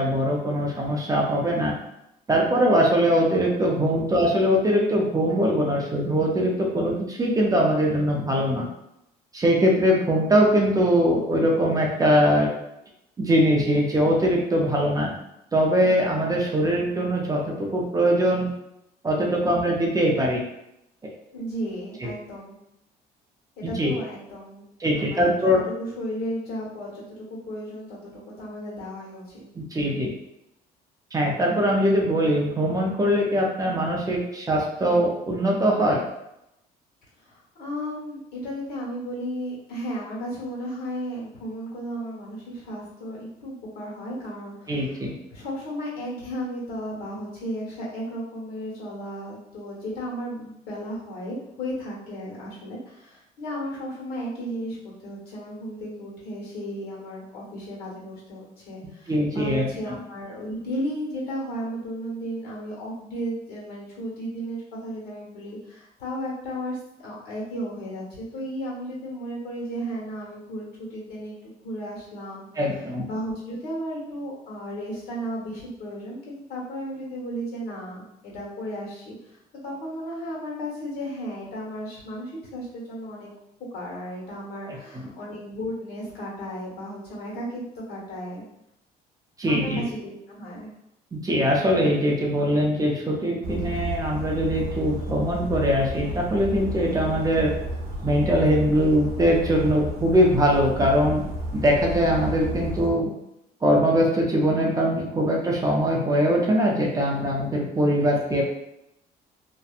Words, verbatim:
বড় কোনো সমস্যা হবে না। তারপরেও আসলে অতিরিক্ত ঘুম তো আসলে অতিরিক্ত ঘুম বলব না শুধু অতিরিক্ত কোনো কিছুই কিন্তু আমাদের জন্য ভালো না। সেই ক্ষেত্রে ঘুমটাও কিন্তু ঐরকম একটা জিনিসই যে অতিরিক্ত ভালো না। তবে আমাদের শরীরের জন্য যতটুকু প্রয়োজন অতটুকু আমরা দিতেই পারি। এ জি, জি। একদম। এটা জি, তো একদম জি, জি। আমাদের তারপর যতটুকু শরীরের যা প যতটুকু প্রয়োজন ততটুকু তো আমাদের দেওয়াই উচিত। জি, জি। হ্যাঁ, তারপর আমি যদি বলি ভ্রমণ করলে কি আপনার মানসিক স্বাস্থ্য উন্নত হয়? আম এটা যদি আমি বলি, হ্যাঁ, আমার কাছে মনে হয় ভ্রমণ করলেও আমার মানসিক স্বাস্থ্যর একটু উপকার হয়। কারণ জি, জি। সবসময় একঘেয়ামিতা বা হচ্ছে একসা একরকমের চলা, তো যেটা আমার বেলা হয়, হয়ে থাকে আ আসলে। যে আমার সবসময় একই জিনিস করতে হচ্ছে। আমার ঘুম থেকে উঠে সেই আমার অফিসের কাজে বসতে হচ্ছে। জি, জি, বা হচ্ছে একদম। আমার ওই ডেইলি যেটা হয় আমার দৈনন্দিন আমি অফ ডে যে মানে ছুটির দিনের কথা যদি আমি বলি, তাও একটা আমার স আ একই হয়ে যাচ্ছে। তো এই আমি যদি মনে করি যে হ্যাঁ, না আমি ঘুর ছুটির দিনে একটু ঘুরে আসলাম একদম। বা হচ্ছে যদি আমার একটু আ রেস্টটা নেওয়া বেশি প্রয়োজন। কিন্তু তারপরে আমি যদি বলি যে না, এটা করে আসছি। তো তখন মনে হয় আমার কাছে যে হ্যাঁ, এটা আমার স মানসিক স্বাস্থ্যের জন্য অনেক উপকার। আর এটা আমার একদম। অনেক বোরডনেস কাটায় বা হচ্ছে আমার একাকিত্ব কাটায়। জি, আপনার জি। কাছে কি মনে হয়? জি, আসলেই যেটি বললেন যে ছুটির দিনে আমরা যদি একটু ভ্রমণ করে আসি তাহলে কিন্তু এটা আমাদের মেন্টাল হেলথ এর জন্য খুবই ভালো। কারণ দেখা যায় আমাদের কিন্তু কর্মব্যস্ত জীবনের কারণে খুব একটা সময় হয়ে ওঠে না যেটা আমরা আমাদের পরিবারকে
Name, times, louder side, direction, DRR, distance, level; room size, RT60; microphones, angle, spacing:
voice 1, 0.0-1.8 2.3-8.7 9.3-12.5 13.2-15.1 15.5-18.5 19.0-20.4 22.0-22.1 23.6-23.9 24.8-25.6 29.6-30.1 31.1-36.1 44.7-45.1 59.1-59.7 72.6-73.1 84.7-84.8 89.4-89.8 91.1-97.6 98.0-101.3 101.5-103.1 103.6-108.4, equal, 20° right, -1 dB, 0.5 m, -22 dB
voice 2, 21.3-22.6 23.6-29.4 37.2-45.0 45.3-72.5 72.7-79.4 79.6-83.3 83.7-88.4 89.5-90.7, equal, 70° left, -5 dB, 1.3 m, -34 dB
Bird vocalization bird call bird song, 93.4-102.9, equal, 55° right, 0.7 m, -32 dB
2.7 x 2.2 x 2.4 m, 0.83 s
cardioid pair, 110°, 17 cm